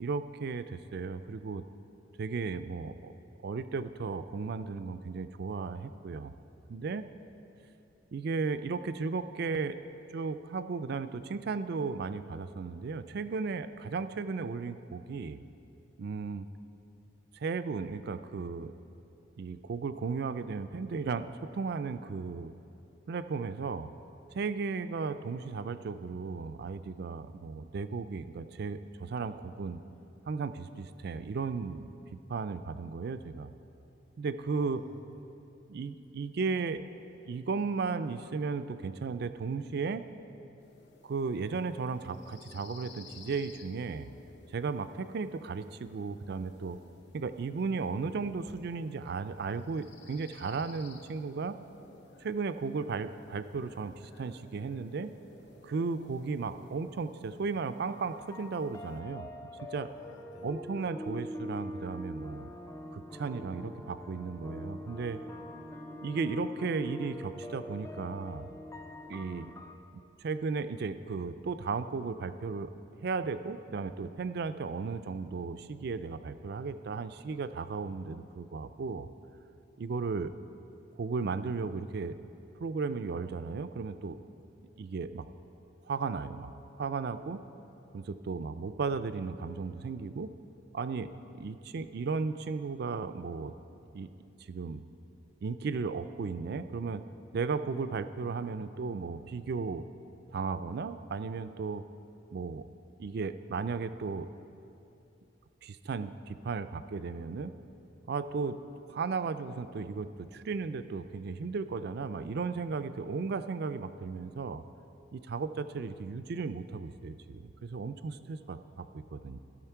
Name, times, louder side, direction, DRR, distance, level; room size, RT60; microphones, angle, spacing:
voice 1, 0.0-1.6 2.2-3.1 3.4-6.3 6.7-7.1 8.1-9.8 10.1-15.4 16.0-16.5 17.3-18.7 19.4-22.5 23.1-23.9 24.3-29.8 30.3-32.0 32.3-33.5 34.2-34.8 35.7-36.8 37.2-40.0 41.0-44.1 44.5-46.8 47.1-51.6 52.2-55.1 55.6-59.3 59.7-59.9 60.4-62.5 62.9-65.2 66.0-68.5 69.1-69.5 69.9-72.7 73.0-79.1 79.8-80.3 81.0-82.2 82.6-84.2 84.8-85.2 85.9-86.5 86.8-87.4 87.9-90.3 90.7-91.1 91.3-93.5 93.9-94.1 94.5-94.8 95.4-97.0 97.3-99.8 100.3-101.8 102.3-102.6 103.0-104.3 105.6-107.5 108.1-108.6 108.9-114.6 115.1-119.4, right 4 dB, 55° right, 12 dB, 0.4 m, -35 dB
voice 2, 34.4-35.4 59.8-60.8 118.4-118.5 119.2-119.4, equal, 40° left, 0 dB, 1.1 m, -55 dB
sound 1, 40.6-59.0, left 3 dB, 60° left, 0.7 m, -56 dB
sound 2, 57.9-69.7, left 1 dB, 15° left, 0.4 m, -43 dB
14.5 x 6.5 x 4.5 m, 2.9 s
head